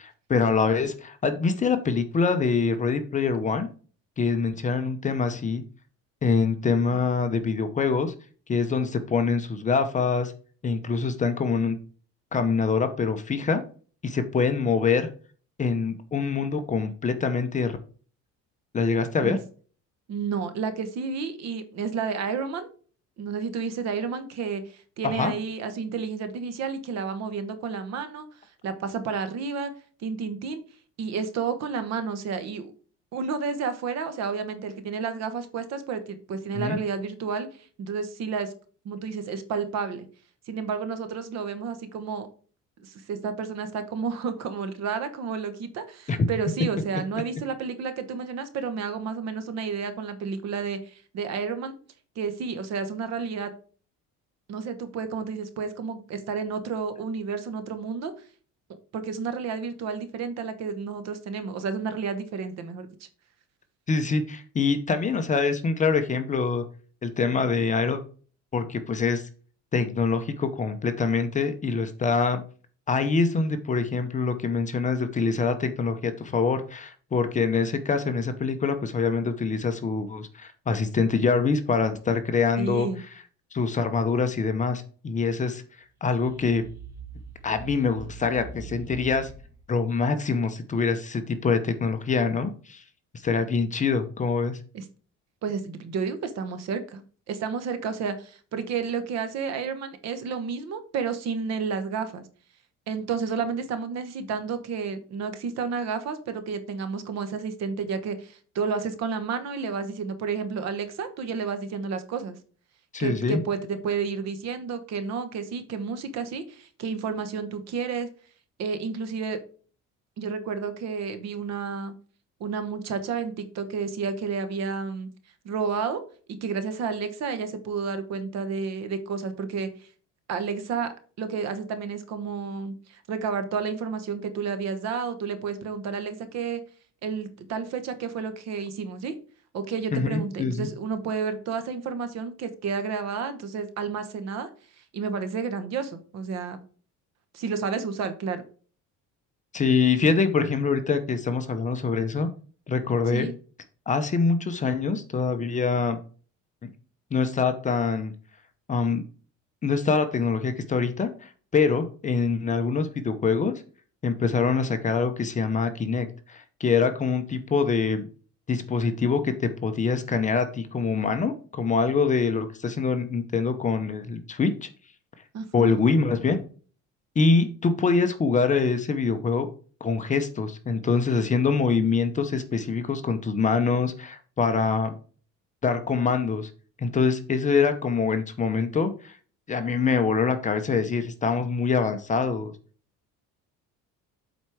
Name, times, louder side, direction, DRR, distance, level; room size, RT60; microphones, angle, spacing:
voice 1, 0.0-3.7 4.2-5.6 6.2-8.1 8.5-10.3 10.6-11.8 12.3-13.6 14.0-15.1 15.6-17.8 18.7-19.4 25.0-25.3 36.5-36.8 46.1-46.2 63.9-66.6 67.0-68.0 68.5-69.2 69.7-72.4 72.9-82.9 83.5-85.6 86.0-86.6 87.4-89.3 89.7-92.8 93.2-94.6 112.9-113.4 139.9-140.7 149.5-152.3 152.7-153.3 153.9-156.0 156.6-156.7 157.1-158.1 158.7-159.0 159.6-163.5 164.0-168.1 168.5-174.7 175.5-176.4 177.2-179.5 179.8-184.9 185.6-186.5 186.8-189.2 189.5-192.5, left 5 dB, 25° left, 9 dB, 0.7 m, -25 dB
voice 2, 20.1-22.7 23.2-28.2 28.6-29.7 30.0-30.6 31.0-32.7 33.1-37.5 37.8-38.5 38.8-40.1 40.5-42.3 42.8-51.7 52.2-53.5 54.5-58.1 58.9-63.1 82.6-83.0 94.7-94.8 95.4-97.0 97.3-102.2 102.9-112.4 113.0-118.1 118.6-119.4 120.2-121.9 122.4-125.1 125.4-126.0 126.3-129.9 130.3-136.6 137.0-139.1 139.5-144.5 144.8-146.6 147.3-148.4 153.1-153.3 175.3-175.8, right 5 dB, 55° right, 11 dB, 1.2 m, -31 dB
sound 1, 86.0-89.6, right 5 dB, 10° right, 3.3 m, -43 dB
8.0 x 4.3 x 4.7 m, 0.40 s
cardioid pair, 150°, 31 cm